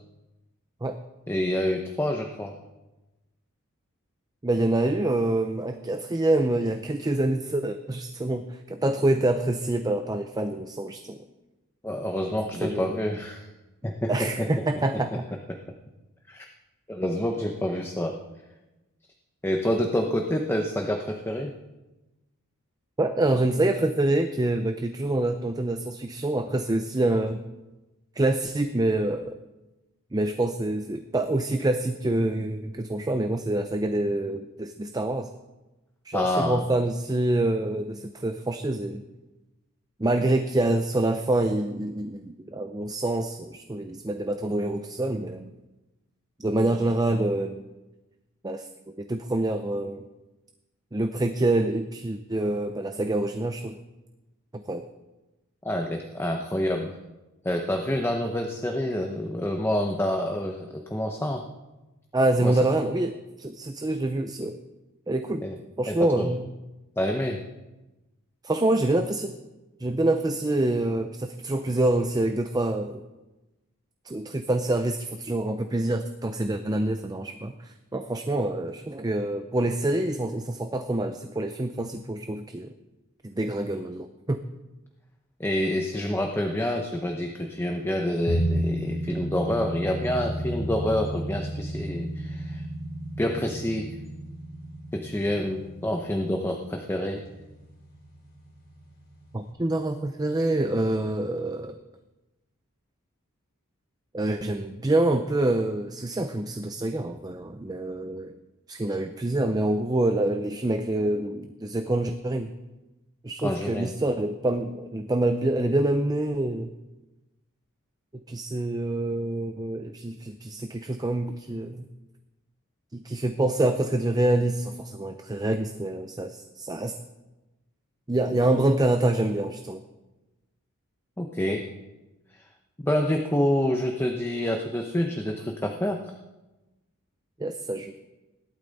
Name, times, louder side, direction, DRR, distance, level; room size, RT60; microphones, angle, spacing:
voice 1, 1.3-2.5 11.8-13.5 13.8-14.6 15.5-15.6 16.3-16.5 16.9-18.2 19.4-21.5 36.1-36.6 55.6-56.9 57.4-61.4 62.4-62.6 65.4-65.5 65.9-66.3 67.0-67.4 85.4-92.6 93.2-93.9 94.9-97.2 113.4-113.9 131.2-131.6 132.8-136.1, left 1 dB, 10° left, 2 dB, 0.8 m, -27 dB
voice 2, 4.4-11.2 12.6-13.0 14.1-15.3 23.0-27.4 28.2-29.3 30.1-35.3 36.0-39.0 40.0-45.5 46.4-47.6 48.4-50.0 50.9-53.8 54.5-54.8 62.1-63.1 63.4-64.6 65.1-65.4 65.8-66.5 68.4-69.3 69.8-73.0 74.0-82.7 83.2-84.4 99.3-101.8 104.1-108.3 108.7-112.5 113.2-116.7 118.3-121.9 122.9-126.9 128.1-129.8 137.4-137.9, right 1 dB, 15° right, 7 dB, 0.5 m, -26 dB
sound 1, 88.3-97.4 97.7-97.8, right 1 dB, 45° left, 3.3 m, -32 dB
17.5 x 12.0 x 4.1 m, 1.1 s
head